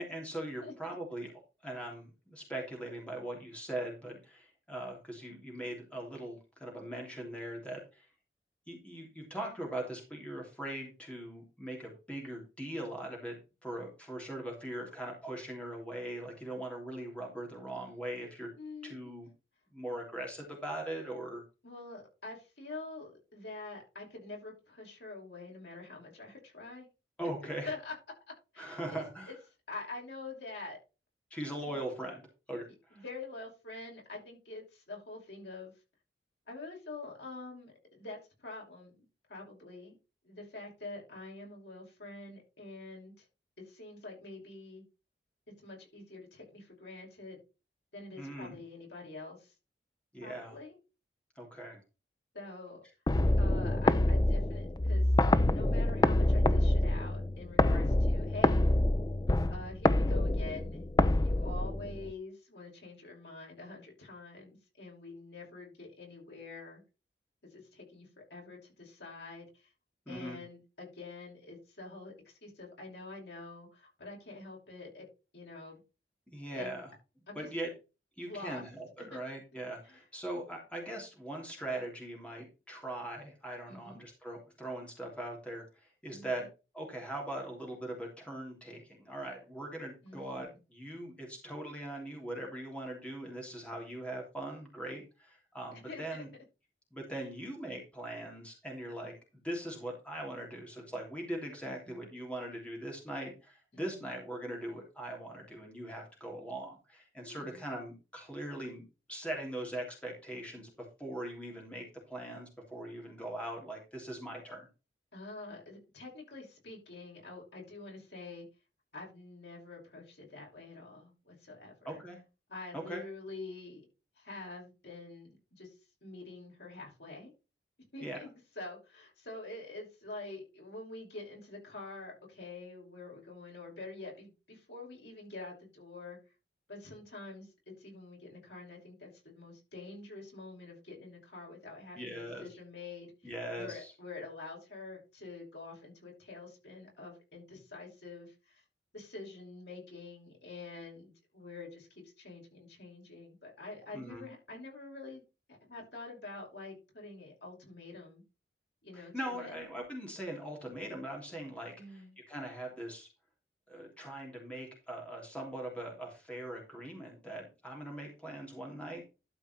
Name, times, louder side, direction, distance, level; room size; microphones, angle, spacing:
voice 1, 0.0-1.3 1.6-8.1 8.7-18.5 18.8-19.3 19.7-21.4 27.2-27.7 28.6-29.3 31.3-32.2 32.5-32.6 32.9-33.0 48.2-48.6 50.1-50.6 51.4-51.8 70.1-70.4 76.3-76.9 77.3-77.7 78.2-86.5 86.7-96.3 96.9-99.1 99.4-110.7 111.0-114.7 121.8-122.2 122.7-123.0 128.0-128.2 141.9-142.4 143.2-143.9 153.9-154.2 158.9-163.1 163.7-169.0, right 1 dB, 5° left, 3.1 m, -41 dB
voice 2, 18.6-19.1 21.6-26.9 27.6-27.9 28.5-29.3 29.7-30.8 31.7-31.8 32.9-35.7 36.5-40.0 40.2-43.3 43.7-44.8 45.6-47.4 47.9-49.5 50.2-50.8 52.3-52.8 53.4-55.1 55.5-58.7 59.5-66.8 67.5-69.7 70.1-75.0 75.3-75.8 76.5-76.9 77.3-77.5 78.3-78.6 79.0-79.2 79.8-80.0 83.7-84.0 86.1-86.5 90.0-90.5 95.9-96.2 97.1-97.3 101.6-102.0 103.7-104.1 107.2-107.6 115.1-118.5 118.9-122.0 122.5-123.9 124.2-125.8 126.0-127.3 127.9-136.2 136.7-137.5 137.8-148.6 148.9-155.2 155.5-158.2 158.8-159.5 161.7-162.1, left 3 dB, 80° left, 6.1 m, -46 dB
sound 1, 53.1-62.1, left 1 dB, 20° left, 0.5 m, -27 dB
12.5 x 5.2 x 4.4 m
head